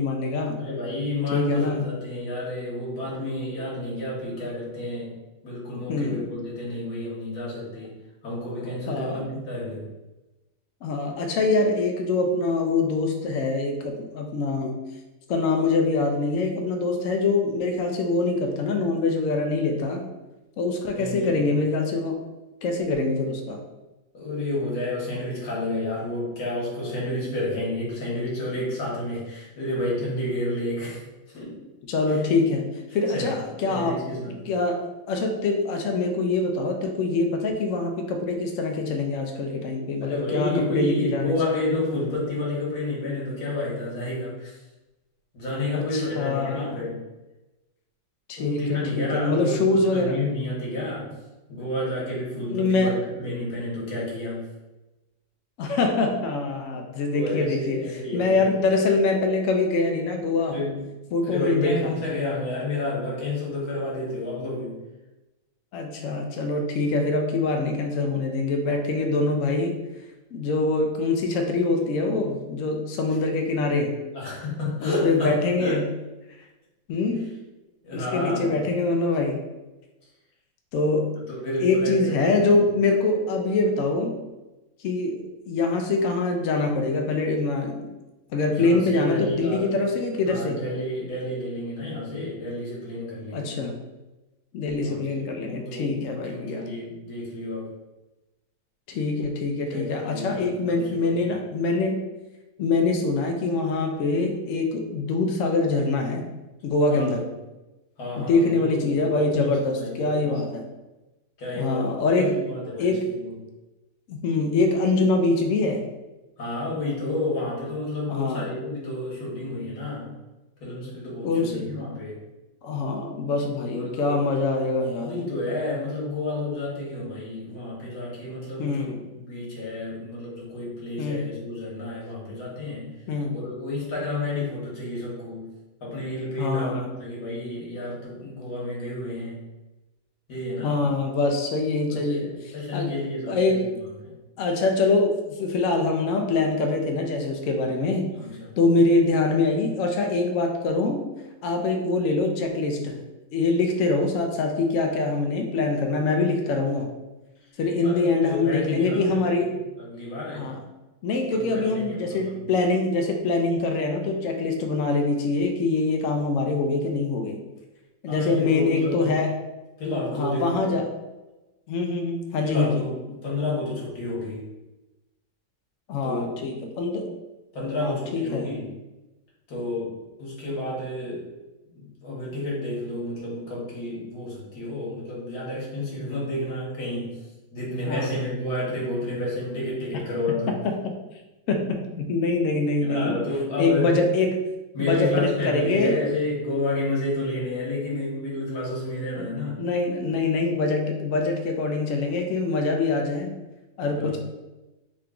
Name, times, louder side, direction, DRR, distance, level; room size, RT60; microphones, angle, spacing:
voice 1, 0.0-0.7 1.3-1.9 5.9-6.3 8.9-9.2 10.8-14.8 15.3-20.1 20.6-22.2 22.6-23.6 31.9-34.0 34.3-34.8 35.1-41.4 45.7-46.8 48.3-50.2 52.5-53.0 55.6-57.8 58.1-60.6 61.1-61.9 65.7-69.8 70.3-73.9 74.8-75.8 76.9-77.3 77.9-79.4 80.7-81.2 81.6-84.2 84.8-87.9 88.3-90.6 93.3-93.8 94.5-96.7 98.9-102.1 102.6-106.2 106.6-107.2 108.2-110.6 111.5-112.4 112.8-113.1 114.1-115.8 118.1-118.5 121.2-121.9 122.6-125.2 128.6-129.0 131.0-131.2 133.1-133.4 136.4-136.9 140.6-142.9 143.3-143.7 144.4-148.1 148.6-151.1 151.4-153.0 153.3-156.9 157.6-159.6 160.3-160.6 161.0-167.4 168.0-169.3 170.1-170.9 171.7-172.9 175.9-177.1 177.7-178.5 187.9-188.1 190.3-190.9 191.5-193.2 193.6-194.4 194.8-196.0 199.1-203.3 203.8-204.2, left 3 dB, 80° left, 3 dB, 0.7 m, -24 dB
voice 2, 0.6-5.2 5.4-7.9 8.2-9.9 20.9-21.5 24.1-31.0 31.3-31.5 32.1-32.2 33.1-33.3 33.7-34.5 40.0-44.6 45.3-47.0 48.4-51.1 51.5-54.5 57.1-58.5 60.5-60.8 61.2-64.8 74.1-75.8 77.8-78.6 81.3-82.6 88.5-89.7 90.2-93.6 94.8-97.7 99.7-101.3 106.9-107.3 108.0-110.4 111.4-113.3 116.4-120.1 120.6-122.2 123.7-124.2 125.0-132.9 133.3-135.5 135.8-139.5 140.3-140.9 141.9-143.7 144.0-144.1 148.1-148.5 157.8-159.4 159.8-160.5 161.3-162.4 168.1-169.2 169.8-170.7 172.4-174.5 176.0-176.4 177.5-178.7 179.5-181.3 181.7-187.1 187.5-190.5 192.8-194.1 194.7-199.6 204.0-204.2, left 2 dB, 60° left, -5 dB, 1.6 m, -30 dB
3.7 x 2.3 x 3.7 m, 1.1 s
omnidirectional pair, 1.9 m